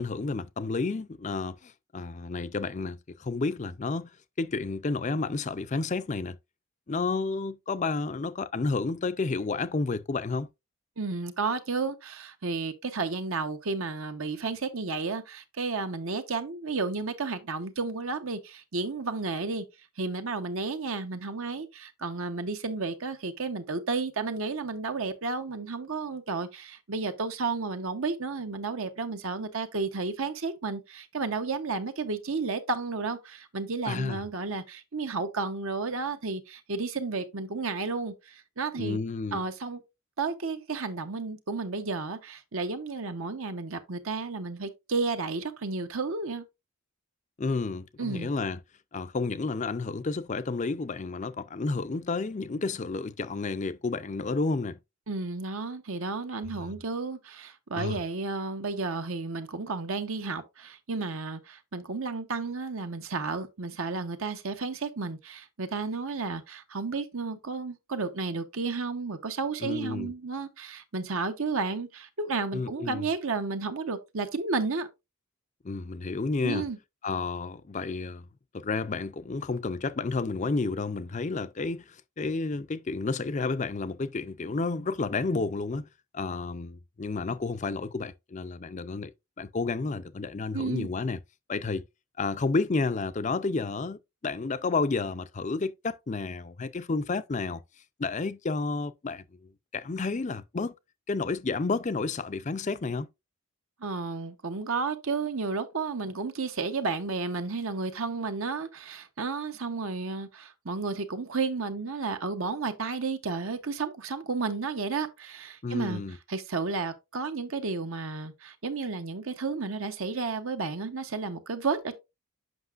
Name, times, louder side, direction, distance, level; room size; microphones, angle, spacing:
voice 1, 0.0-4.1 4.4-6.4 6.9-10.5 33.8-34.2 38.8-39.4 47.4-48.6 48.9-54.8 56.6-56.7 57.7-58.0 69.6-70.1 72.5-73.1 75.6-76.7 77.0-78.3 78.5-85.9 86.1-89.1 89.4-91.2 91.5-91.9 92.2-97.6 98.0-100.7 101.1-103.1 115.6-116.2, left 3 dB, 35° left, 0.4 m, -31 dB
voice 2, 11.0-19.6 20.0-39.0 39.3-39.8 40.2-46.4 48.0-48.3 55.1-74.9 76.4-76.8 90.5-90.9 103.8-116.0 116.3-121.9, right 4 dB, 65° right, 1.0 m, -32 dB
7.9 x 5.8 x 2.5 m
head